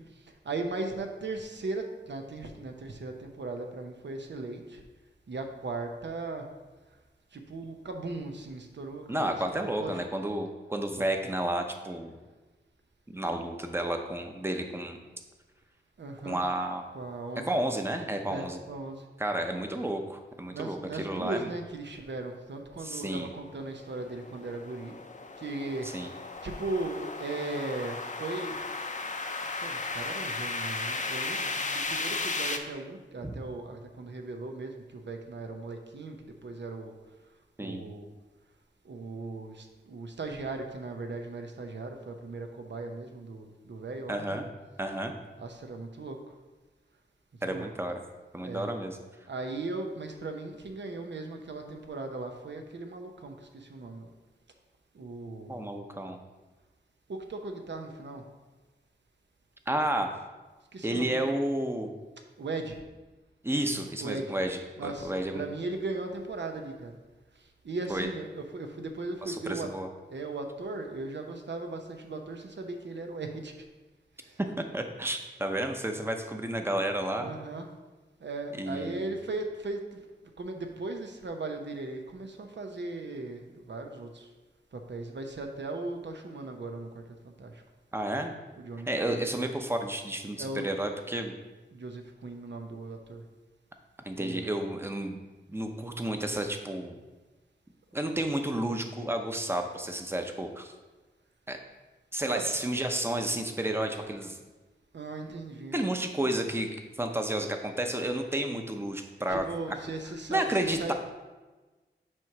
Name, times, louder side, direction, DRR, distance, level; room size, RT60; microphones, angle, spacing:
voice 1, 0.4-4.8 5.3-6.5 7.3-9.3 9.8-10.0 11.0-11.3 16.0-16.5 16.9-17.6 18.3-19.0 20.5-24.9 25.4-25.9 26.4-28.7 29.0-29.1 29.4-36.2 36.4-36.9 37.6-38.1 38.8-44.4 45.4-46.2 47.4-47.7 48.4-48.7 49.3-54.1 54.9-55.6 57.1-58.2 60.7-61.3 62.4-62.8 64.0-64.4 64.8-67.0 67.6-69.7 70.1-73.5 74.2-74.4 77.2-77.7 78.2-80.0 80.4-84.3 84.7-87.6 88.6-89.5 90.4-90.7 91.7-93.2 94.1-94.7 98.1-98.2 102.2-102.5 104.9-105.8 109.3-110.9, right 3 dB, 70° right, 4 dB, 0.9 m, -38 dB
voice 2, 9.1-12.1 13.1-15.0 16.2-16.8 17.5-18.6 19.2-21.5 22.8-23.3 25.8-26.1 33.2-33.4 37.6-37.8 44.1-44.4 44.8-45.1 47.4-47.9 48.3-49.0 55.5-56.2 59.7-60.1 60.8-61.9 63.4-65.4 67.9-68.1 69.2-69.9 74.4-77.3 78.6-79.1 87.9-88.3 88.9-91.3 94.0-95.2 95.5-97.0 97.9-100.7 101.5-101.6 102.1-104.4 105.7-106.7 107.0-109.4 110.3-110.9, right 1 dB, 10° right, 4 dB, 0.8 m, -31 dB
sound 1, 23.5-32.6, left 3 dB, 40° left, 0.7 m, -35 dB
7.6 x 3.1 x 6.0 m, 1.2 s
wide cardioid pair, 60°, 19 cm